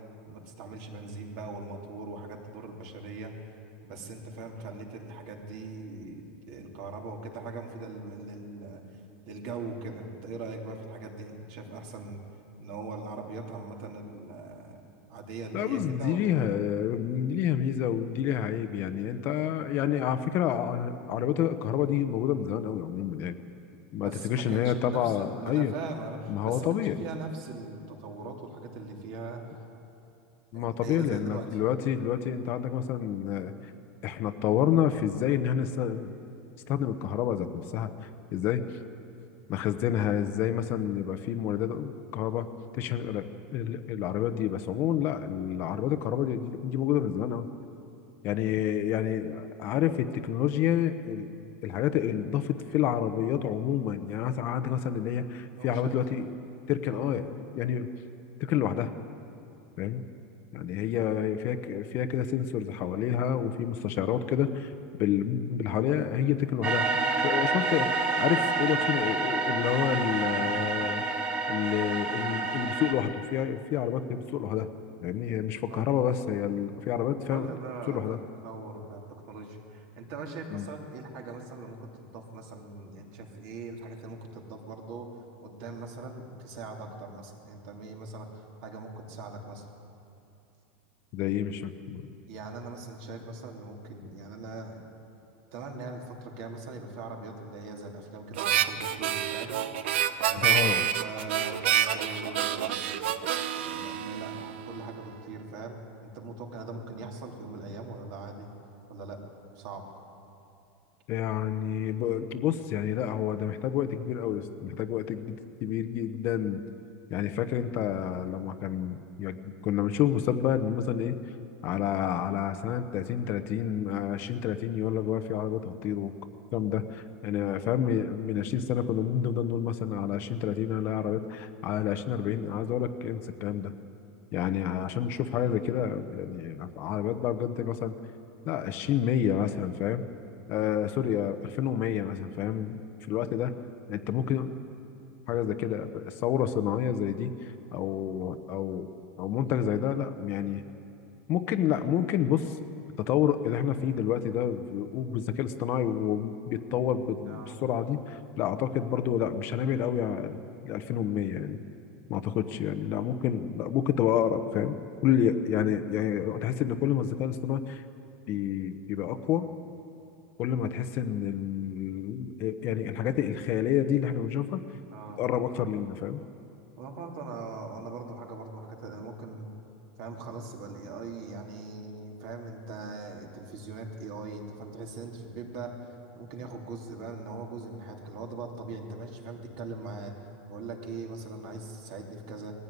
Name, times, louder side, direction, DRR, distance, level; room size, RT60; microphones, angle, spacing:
voice 1, 0.2-3.3 3.8-9.0 9.3-12.2 12.6-14.8 15.1-16.5 23.9-29.4 30.5-31.5 51.3-51.4 52.6-52.8 55.5-56.0 57.0-57.1 70.1-70.5 75.6-75.9 77.3-78.2 78.4-79.0 79.3-85.1 85.4-89.7 92.3-94.8 95.5-99.5 100.2-100.7 101.0-103.0 103.5-108.5 108.9-109.2 109.5-109.8 157.3-157.6 174.9-175.2 176.8-179.5 180.0-190.1 190.5-192.5, right 3 dB, 55° right, 2 dB, 3.1 m, -41 dB
voice 2, 15.5-23.4 23.9-25.7 26.3-27.0 30.5-33.7 34.0-36.1 36.7-37.9 38.3-38.8 39.5-42.5 42.7-43.3 43.5-47.5 48.2-51.3 51.6-56.4 56.7-57.9 58.4-58.9 59.8-60.0 60.5-64.7 65.0-66.8 67.2-71.0 71.5-74.7 75.0-77.5 77.9-78.2 80.5-80.7 91.1-92.0 100.4-100.9 111.1-116.6 117.1-121.2 121.6-126.1 126.5-133.7 134.3-137.9 138.4-140.0 140.5-142.8 143.1-143.5 143.9-144.5 145.3-148.9 149.2-150.6 151.3-152.6 153.1-160.4 160.6-161.6 162.1-164.8 165.0-167.8 168.3-169.5 170.4-174.6 175.2-176.2, left 10 dB, 40° left, 10 dB, 0.9 m, -29 dB
sound 1, 66.6-72.9, right 4 dB, 20° right, 3.4 m, -28 dB
Harmonica, 98.4-104.8, right 10 dB, 75° right, 1.0 m, -28 dB
20.0 x 15.0 x 9.5 m, 2.8 s
supercardioid pair, 160°, 6 cm